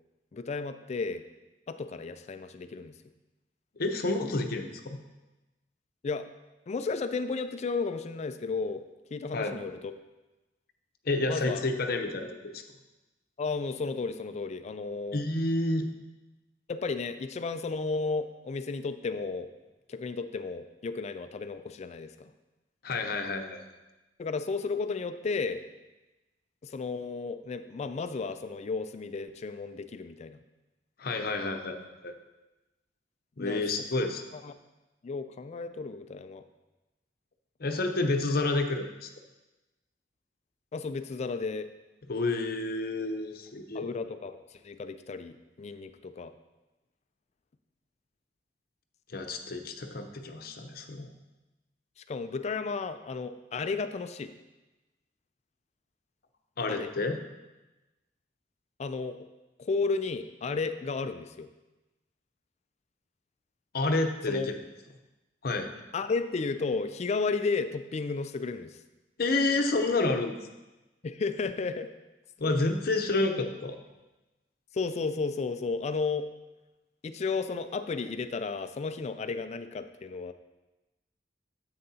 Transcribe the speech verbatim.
豚山って後から野菜増しできるんですよ。え、そんなことできるんですか？いや、もしかしたら店舗によって違うのかもしれないですけど、聞いた話によると、はい。え、野まずは、菜追加でみたいなことですか？ああ、もうその通りその通り。あのえーー、やっぱりね、一番そのお店にとっても、客にとっても良くないのは食べ残しじゃないですか。はいはいはいはい。だからそうすることによって、そのね、まあ、まずはその様子見で注文できるみたいな。はいはいはいはいはい。えー、だからそこすごいですね。は、よう考えとる歌山。え、それって別皿で来るんですか？あ、そう、別皿でえー、すげえ。油とかも追加できたり、ニンニクとか。いや、ちょっと行きたくなってきましたね、それも。しかも豚山は、あの、あれが楽しい。あれっあれ。て？あの、コールにあれがあるんですよ。あれってできその、るんですか？はい。あれっていうと、日替わりでトッピング乗せてくれるんです。えー、そんなのあるんですか？うわ、全然知らなかった。そうそうそうそうそう。あの、一応そのアプリ入れたら、その日のあれが何かっていうのは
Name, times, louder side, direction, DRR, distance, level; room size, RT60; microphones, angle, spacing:
voice 1, 0.3-1.2 1.7-2.9 6.0-6.3 6.7-9.9 11.2-11.7 13.4-15.2 16.7-19.5 19.9-22.3 24.2-25.6 26.6-30.4 33.4-33.7 34.3-34.5 35.0-36.4 40.7-41.7 43.7-46.3 52.0-54.3 56.7-56.9 58.8-59.2 59.6-61.5 64.3-64.5 65.9-68.8 71.0-71.9 72.4-72.5 74.7-76.3 77.0-80.3, left 4 dB, 40° left, 10 dB, 0.4 m, -33 dB
voice 2, 3.8-5.0 9.3-9.5 11.1-12.6 15.1-15.9 22.8-23.6 31.0-31.8 32.0-32.1 33.4-34.2 37.6-39.1 42.1-43.9 49.1-51.1 56.6-57.2 63.7-64.6 65.4-65.7 69.2-70.3 72.4-73.8, left 2 dB, 60° left, 5 dB, 0.7 m, -29 dB
9.7 x 7.7 x 2.8 m, 1.1 s
head